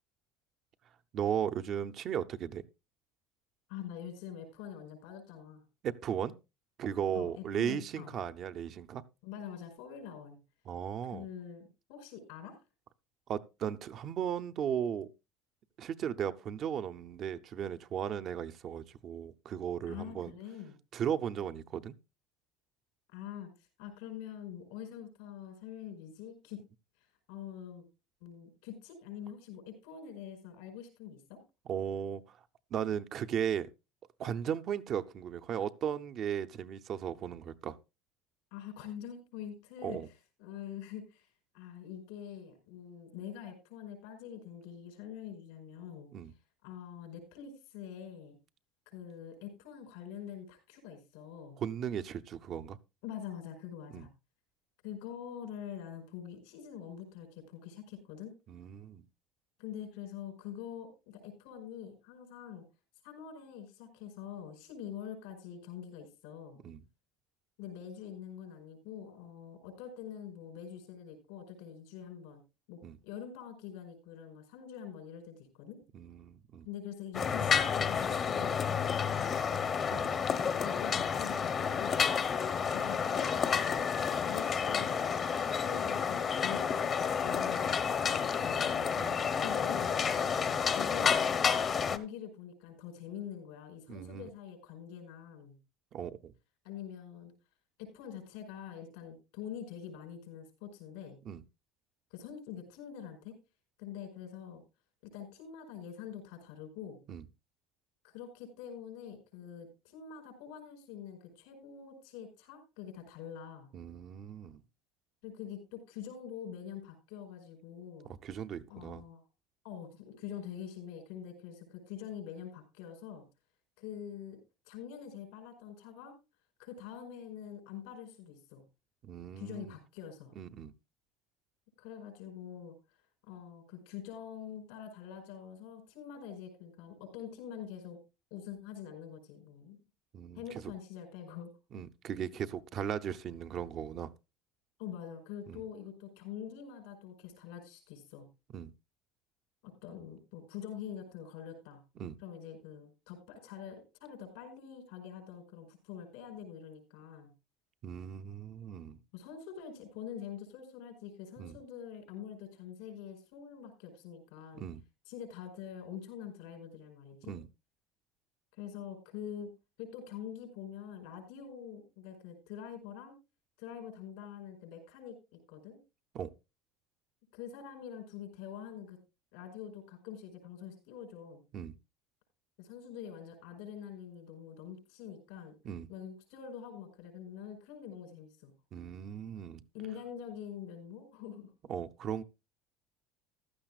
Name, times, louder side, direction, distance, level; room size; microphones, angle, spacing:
voice 1, 1.1-2.6 5.8-6.3 6.8-9.0 10.7-11.2 13.3-15.1 15.8-20.3 20.9-21.9 31.7-32.4 32.7-33.7 34.2-37.8 39.8-40.1 46.1-46.3 51.6-52.8 53.9-54.1 58.5-59.1 66.6-66.8 72.8-73.0 75.9-76.7 79.9-80.2 89.0-89.1 93.9-94.3 95.9-96.3 101.3-101.4 107.1-107.2 113.7-114.6 118.0-119.0 129.0-129.8 130.4-130.7 140.1-140.4 141.7-144.1 145.5-145.6 148.5-148.7 152.0-152.2 157.8-159.0 161.4-161.6 164.6-164.8 167.2-167.5 176.1-176.3 181.5-181.7 185.6-185.9 188.7-189.6 191.7-192.2, right 8 dB, 45° right, 0.7 m, -36 dB
voice 2, 3.7-5.6 7.1-8.1 9.2-10.4 11.1-12.6 19.9-20.8 23.1-23.5 23.8-26.6 27.3-27.8 28.2-31.4 38.5-41.3 41.5-46.1 46.6-48.4 48.9-51.6 53.0-54.1 54.8-58.3 59.6-62.6 63.0-66.6 67.6-72.4 72.7-75.8 76.6-79.8 80.4-82.1 82.7-85.0 85.5-88.9 89.4-90.2 90.8-91.5 91.8-95.6 96.6-97.3 97.8-101.2 102.1-103.3 103.8-104.6 105.0-107.0 108.0-113.7 115.2-118.1 118.7-119.2 119.6-123.3 123.8-124.4 124.7-126.1 126.6-128.6 129.4-130.4 131.8-132.7 133.3-138.0 138.3-139.8 140.3-141.5 144.8-148.3 149.6-151.8 152.2-157.3 159.1-164.7 165.1-167.4 168.5-169.5 169.8-173.1 173.6-175.8 177.3-179.0 179.3-181.4 182.6-185.5 185.9-188.5 189.7-191.5, left 9 dB, 85° left, 5.0 m, -45 dB
sound 1, 77.1-92.0, left 6 dB, 35° left, 0.9 m, -30 dB
15.0 x 11.5 x 2.4 m
supercardioid pair, 120°, 0 cm